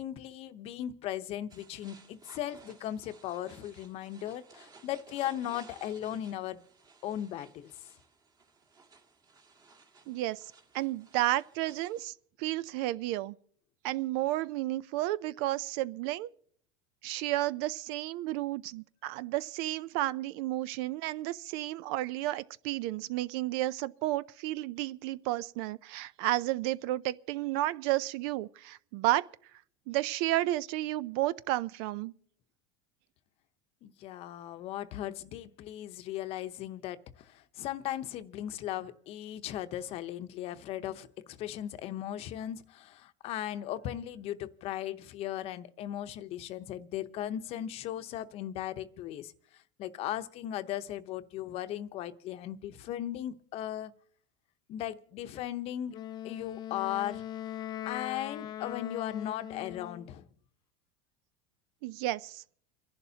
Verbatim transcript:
Simply being present, which in itself becomes a powerful reminder that we are not alone in our own battles. Yes, and that presence feels heavier and more meaningful because siblings share the same roots, uh, the same family emotion, and the same earlier experience, making their support feel deeply personal, as if they're protecting not just you, but the shared history you both come from. Yeah, what hurts deeply is realizing that sometimes siblings love each other silently, afraid of expressions, emotions, and openly due to pride, fear, and emotional distance. And their consent shows up in direct ways, like asking others about you, worrying quietly, and defending, uh, like defending you are, and when you are not around. Yes.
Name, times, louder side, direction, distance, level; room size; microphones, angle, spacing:
voice 1, 0.0-6.6 7.0-7.7 33.8-53.9 54.7-55.9 56.2-57.2 57.9-60.3, left 12 dB, 45° left, 0.8 m, -37 dB
Clothes Movements Foley, 1.5-12.1, right 4 dB, 30° right, 2.0 m, -58 dB
voice 2, 10.1-13.3 13.8-16.3 17.0-29.3 29.9-32.1 61.8-62.4, right 16 dB, 65° right, 0.5 m, -32 dB
Wind instrument woodwind instrument, 55.9-60.1, left 11 dB, 30° left, 0.5 m, -40 dB
29.0 x 11.0 x 2.8 m
supercardioid pair, 130°, 14 cm